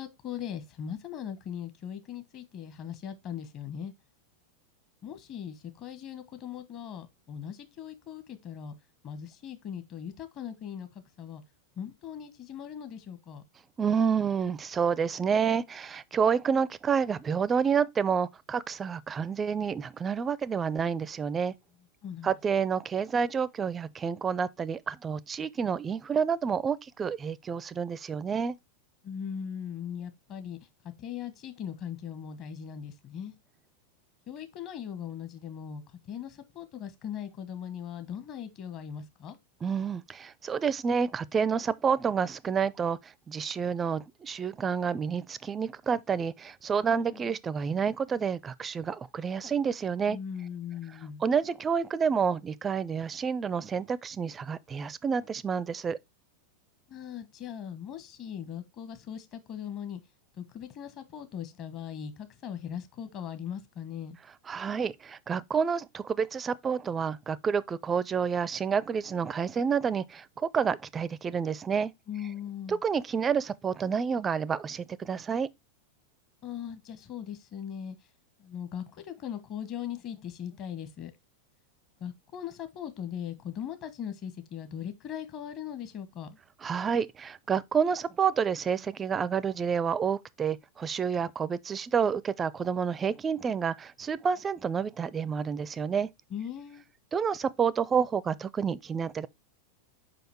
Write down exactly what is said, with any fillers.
学校で様々な国の教育について話し合ったんですよね。もし世界中の子供が同じ教育を受けたら、貧しい国と豊かな国の格差は本当に縮まるのでしょうか？うーん、そうですね。教育の機会が平等になっても、格差が完全になくなるわけではないんですよね。そうなんですね。家庭の経済状況や健康だったり、あと地域のインフラなども大きく影響するんですよね。うーん、やっぱり家庭や地域の環境も大事なんですね。教育内容が同じでも、家庭のサポートが少ない子供にはどんな影響がありますか？うん、そうですね。家庭のサポートが少ないと、自習の習慣が身につきにくかったり、相談できる人がいないことで学習が遅れやすいんですようーね。ん。同じ教育でも理解度や進路の選択肢に差が出やすくなってしまうんです。ああ、じゃあ、もし学校がそうした子供に特別なサポートをした場合、格差を減らす効果はありますかね？はい。学校の特別サポートは学力向上や進学率の改善などに効果が期待できるんですね。うーん。特に気になるサポート内容があれば教えてください。ああ、じゃあそうですね。あの、学力の向上について知りたいです。学校のサポートで子どもたちの成績はどれくらい変わるのでしょうか？はい。学校のサポートで成績が上がる事例は多くて、補習や個別指導を受けた子どもの平均点が数パーセント伸びた例もあるんですよね。ええ。どのサポート方法が特に気になってる？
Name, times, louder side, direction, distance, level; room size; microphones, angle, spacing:
voice 1, 0.0-3.9 5.0-8.7 9.0-10.9 11.2-11.4 11.8-13.4 22.0-22.3 29.0-30.6 31.0-33.3 34.3-35.8 36.1-39.4 46.9-47.2 50.1-51.2 56.9-60.0 60.4-64.2 72.1-72.8 76.4-78.0 78.4-81.1 82.0-86.3 96.3-96.8, left 9 dB, 35° left, 1.1 m, -39 dB
voice 2, 13.8-21.5 22.2-28.5 39.6-50.2 51.2-56.0 64.4-71.9 72.7-75.5 86.6-96.1 97.1-99.3, right 6 dB, 20° right, 0.4 m, -29 dB
5.7 x 5.2 x 4.3 m
figure-of-eight pair, 90°, 0 cm